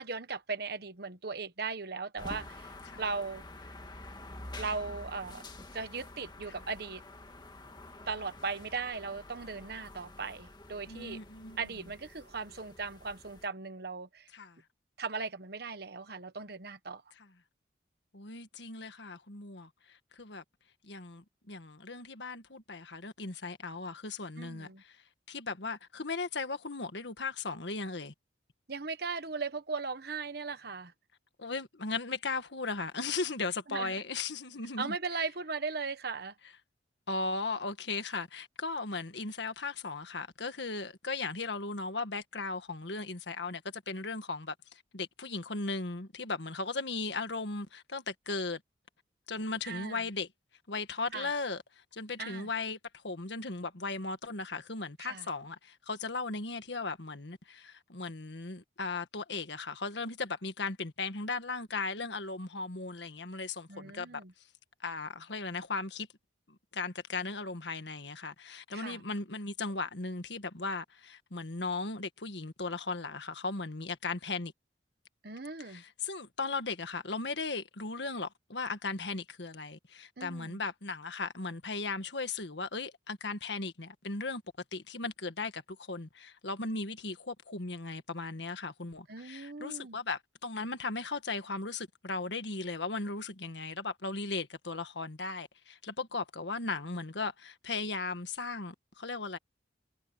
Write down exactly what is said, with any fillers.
ย้อนกลับไปในอดีตเหมือนตัวเอกได้อยู่แล้ว แต่ว่าค่ะ เรา เราเอ่อจะยึดติดอยู่กับอดีตตลอดไปไม่ได้ เราต้องเดินหน้าต่อไป โดยอืที่อดีตมันม ก็คือความทรงจำ ความทรงจำหนึ่งเราค่ะ ทำอะไรกับมันไม่ได้แล้วค่ะ เราต้องเดินหน้าต่อ ค่ะ อุ๊ย จริงเลยค่ะคุณหมวก คือแบบอย่าง อย่างเรื่องที่บ้านพูดไปอะค่ะ เรื่อง Inside Out อะ คือส่วนอืหนึ่งอะม ที่แบบว่า คือไม่แน่ใจว่าคุณหมวกได้ดูภาค สอง หรือยังเอ่ย? ยังไม่กล้าดูเลย เพราะกลัวร้องไห้เนี่ยแหละค่ะ อุ๊ย งั้นไม่กล้าพูดอะค่ะ เดี๋ยวสปอยล์ อ้าว ไม่เป็นไร พูดมาได้เลยค่ะ อ๋อ โอเคค่ะ ก็เหมือน Inside Out ภาค สอง อะค่ะ ก็คือ ก็อย่างที่เรารู้เนาะว่า แบ็กกราวนด์ของเรื่อง Inside Out เนี่ย ก็จะเป็นเรื่องของแบบเด็กผู้หญิงคนหนึ่ง ที่แบบเหมือนเขาก็จะมีอารมณ์ตั้งแต่เกิด จนมาถอึงวัยา เด็ก วัย ค่ะ Toddler จนไปอถึงา วัยประถม จนถึงแบบวัย ม.ต้นน่ะค่ะ คือเหมือนภคา่ค ะ สอง อะ เขาจะเล่าในแง่ที่ว่าแบบเหมือน เหมือน อ่า ตัวเอกอะค่ะ เขาเริ่มที่จะแบบมีการเปลี่ยนแปลงทางด้านร่างกาย เรื่องอารมณ์ ฮอร์โมน อะไรอย่างเงี้ย มันเลยส่งอืผลกับแบบ ม อ่า เขาเรียกอะไรนะ ความคิด การจัดการเรื่องอารมณ์ภายใน อย่างเงี้ยค่ะ แล้วคมัน่มี ะ มัน มันมีจังหวะหนึ่งที่แบบว่า เหมือนน้องเด็กผู้หญิงตัวละครหลักอะค่ะ เขาเหมือนมีอาการ panic อืม ซึ่งตอนเราเด็กอะค่ะ เราไม่ได้รู้เรื่องหรอกว่าอาการ panic คืออะไร อืแต่เหมือนม แบบหนังอะค่ะ เหมือนพยายามช่วยสื่อว่า เฮ้ย อาการ panic เนี่ยเป็นเรื่องปกติที่มันเกิดได้กับทุกคน แล้วมันมีวิธีควบคุมยังไง ประมาณเนี้ยค่ะคุณหมวก อืรู้สึกว่ม าแบบตรงนั้นมันทำให้เข้าใจความรู้สึกเราได้ดีเลยว่า มันรู้สึกยังไง แล้วแบบเรา relate กับตัวละครได้ แล้วประกอบกับว่าหนังเหมือนก็พยายามสร้าง เขาเรียกว่าอะไร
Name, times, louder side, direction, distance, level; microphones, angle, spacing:
voice 1, 0.0-2.7 3.0-3.4 4.6-5.4 5.7-7.0 8.1-11.2 11.6-14.3 15.0-17.0 24.4-24.8 28.7-30.9 33.7-33.9 34.8-36.3 49.6-50.0 51.1-51.3 52.2-52.5 55.0-55.3 63.7-64.3 68.7-69.0 75.2-75.8 80.2-80.6 89.1-90.0, right 4 dB, 55° right, 1.3 m, -38 dB
salon atmos, 2.2-13.5, left 2 dB, 25° left, 2.0 m, -48 dB
voice 2, 10.9-11.8 14.3-14.6 17.2-17.3 18.1-20.4 20.8-25.0 25.3-28.1 31.4-34.9 37.1-48.6 49.3-50.3 50.7-64.2 64.8-66.1 66.5-74.5 75.6-84.4 84.7-99.4, left 3 dB, 70° left, 1.7 m, -37 dB
head